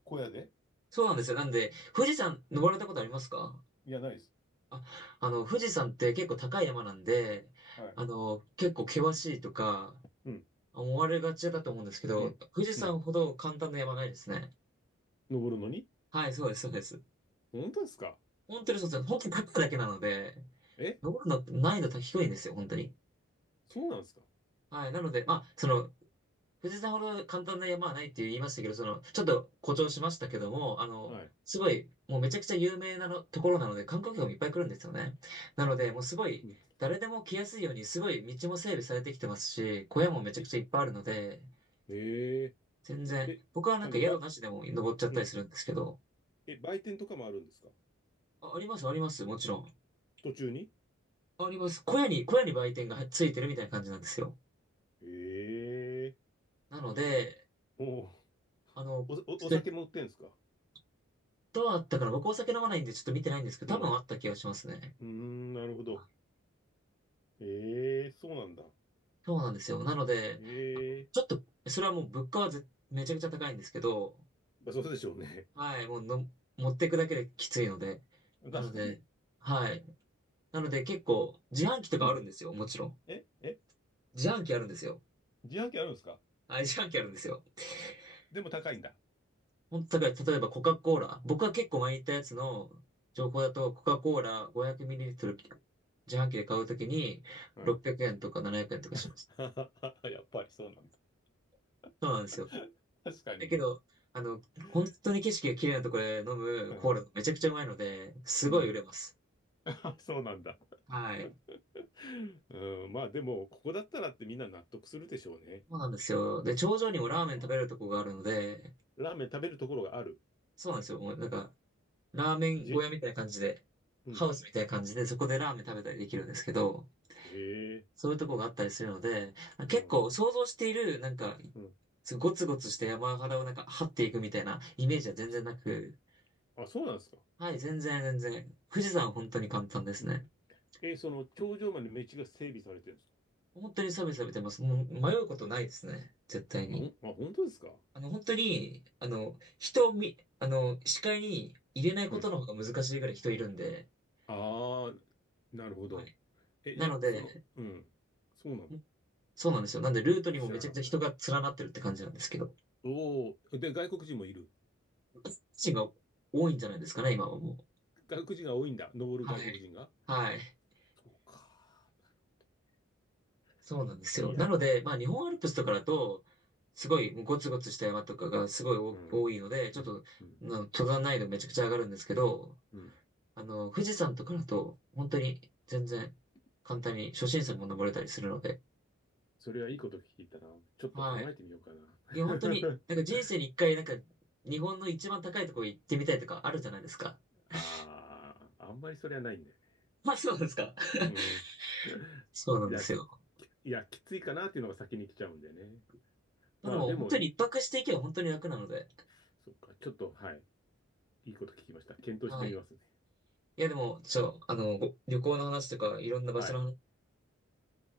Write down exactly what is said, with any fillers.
小屋で。そうなんですよ。なんで、富士山登られたことありますか？いや、ないです。あ、あの、富士山って結構高い山なんで、はい。あの、結構険しいとかうん。思われがちだと思うんですけど、富士うん。山ほど簡単な山ないですね。登るのに。はい、そうです、そうです。本当ですか？本当にそうです。本当に高いだけなので、え、登るのって難易度低いんですよ、本当に。そうなんですか？はい、なので、まあ、その、富士山ほど簡単な山はないって言いましたけど、その、ちょっと誇張しましたけども、あの、はい。すごい、もうめちゃくちゃ有名なのところなので、観光客もいっぱい来るんですよね。なので、もうすごい、うん。誰でも来やすいように、すごい道も整備されてきてますし、小屋もめちゃくちゃいっぱいあるので、え全然、ええ、僕はなんかあの、ば、宿なしでも登っちゃっうん。たりするんですけど、え、売店とかもあるんですか？あ、あります、あります、もちろん。途中に。あります。小屋に、小屋に売店がついてるみたいな感じなんですよ。ええ、なので、おう、あの、お、お、お酒も売ってんですか？どうあったかな、僕お酒飲まないんでちょっと見てないんですけど、多分うん。あった気がしますね。うーん、なるほど。ええ、そうなんだ。そうなんですよ。なので、ええ、ちょっと、それはもう物価はぜめちゃくちゃ高いんですけど、まあ、そうでしょうね。はい、もうの、持っていくだけできついので、なの確かに。で、はい。なので結構、自販機とうん。かあるんですよ、もちろん。え、え、自販機あるんですよ。自販機あるんですか？はい、自販機あるんですよ。でも高いんだ。本当だから、例えばコカ・コーラ。僕は結構前に言ったやつの情報だと、コカ・コーラ ごひゃくミリリットル 自販機で買うときにうん。ろっぴゃくえんとかななひゃくえんとかします。やっぱりそうなんだ。そうなんですよ。確かに。だけど、あの、本当に景色が綺麗なところで飲むコーうん。ラめちゃくちゃうまいので、すごい売うん。れます。そうなんだ。はい。うん、まあでも、ここだったらってみんな納得するでしょうね。そうなんですよ。で、頂上にもラーメン食べれるとこがあるので、ラーメン食べるところがある。そうなんですよ。もうなんか、ラーメン小じ、屋みたいな感じで、うん。ハウスみたいな感じで、そこでラーメン食べたりできるんですけど、ええ、そういうとこがあったりするので、結うん、構想像している、なんか、うん。ゴツゴツした山肌をなんか張っていくみたいなイメージは全然なく、あ、そうなんですか。はい、全然全然。富士山は本当に簡単ですね。えーその頂上まで道が整備されてるんですか？本当にサビサビてます。もう迷うことないですね。絶対あ、ほに。ん、あ、本当ですか？あの、本当に、あの、人を見、あの、視界に入れないことうん。の方が難しいぐらい人いるんで、ああ、なるほど。はい。え、なじゃあ、その、ので、うん。そうなんだ。んそうなんですよ。なんで、ルートにも知らめちゃくちゃ人がなかった。連なってるって感じなんですけど、おお、で、外国人もいる。人が多いんじゃないですかね、今はもう。外国人が多いんだ。登る外国はい。人が。はい。そうか。そうなんですよ。いや、なので、まあ、日本アルプスとかだと、すごいゴツゴツした山とかがすごい多うん、多いので、ちょっと、うん、な登山難易度めちゃくちゃ上がるんですけど、うん。あの、富士山とかだと、本当に全然簡単に初心者も登れたりするので、それはいいこと聞いたな。ちょっとはい。考えてみようかな。いや、本当に、なんか人生に一回、なんか、日本の一番高いところ行ってみたいとかあるじゃないですか。ああ、あんまりそれはないんだよね。まあ、そうですか。うん。そうなんいや、き、ですよ。いや、きついかなっていうのが先に来ちゃうんだよね。まあでも、本まあでも、当に一泊していけば本当に楽なので、そっか、ちょっと、はい。いいこと聞きました。検討してはい。みますね。いや、でも、ちょ、あの、ご旅行の話とか、いろんな場はい。所の話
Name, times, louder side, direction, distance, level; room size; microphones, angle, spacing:
voice 1, 0.1-0.5 3.9-4.3 7.8-8.0 10.2-10.4 12.2-12.3 12.8-12.9 15.3-15.8 17.5-18.2 20.8-21.0 23.7-24.2 31.1-31.3 36.4-36.5 40.4-40.5 41.9-42.5 43.3-43.4 43.8-44.2 45.1-45.3 46.5-47.7 50.2-50.7 55.0-56.1 56.9-57.3 57.8-58.2 59.0-60.3 63.7-63.9 65.0-66.0 67.4-68.7 70.4-71.1 74.6-75.4 78.4-79.0 82.0-82.1 83.1-83.6 85.4-86.2 88.3-88.9 93.2-93.3 97.6-97.7 98.9-99.1 99.4-100.9 101.8-101.9 102.5-102.7 103.0-103.6 104.6-104.8 106.7-106.9 108.4-108.7 109.7-110.6 111.2-115.6 117.4-117.5 119.0-120.2 122.6-122.8 124.1-124.2 127.2-127.8 129.7-129.9 131.5-131.7 136.6-137.1 140.0-140.1 140.8-143.0 146.7-147.8 152.1-152.2 154.3-155.0 155.5-156.1 156.6-157.3 157.6-157.8 158.4-158.7 160.5-160.7 162.8-164.5 168.1-169.9 171.3-171.8 174.2-174.7 178.9-179.2 179.7-179.9 180.2-180.4 182.7-182.9 189.4-192.8 193.1-193.3 197.5-199.5 201.0-201.4 201.8-202.2 202.6-202.9 203.6-205.8 206.6-207.3 209.1-209.2 209.6-210.4 211.3-212.7 216.4-216.6, left 1 dB, 20° left, 0.3 m, -40 dB
voice 2, 0.9-3.6 4.7-10.0 10.7-14.5 16.1-17.0 18.5-20.4 21.0-22.9 24.7-25.9 26.6-31.1 31.5-31.8 32.1-36.4 36.8-41.5 42.9-43.3 43.6-45.9 48.4-49.7 51.4-54.3 56.7-57.3 58.8-59.1 59.5-59.6 61.5-64.9 69.2-70.6 71.1-71.2 71.7-72.6 72.9-74.1 75.6-76.3 76.6-78.0 78.5-78.9 79.4-79.9 80.5-82.9 84.1-85.0 86.5-88.2 89.7-92.7 93.2-95.4 96.1-99.1 102.0-102.5 103.5-103.7 104.1-109.1 110.9-111.3 115.7-118.6 120.6-121.5 122.1-123.6 124.1-126.8 127.1-127.4 128.0-131.5 132.1-135.9 137.4-140.2 143.6-146.8 148.0-150.1 150.4-153.8 155.9-156.0 156.8-157.2 159.4-162.5 165.2-165.3 165.6-165.9 166.3-167.6 169.2-169.5 170.1-170.5 173.7-176.2 176.8-182.5 183.4-185.3 185.7-186.1 186.6-188.5 190.9-191.2 192.1-192.6 192.9-194.0 194.4-197.1 197.5-197.8 200.0-201.9 202.4-203.0 206.6-208.8 212.3-212.5 213.6-216.7, right 1 dB, 20° right, 0.7 m, -34 dB
2.4 x 2.1 x 2.4 m
head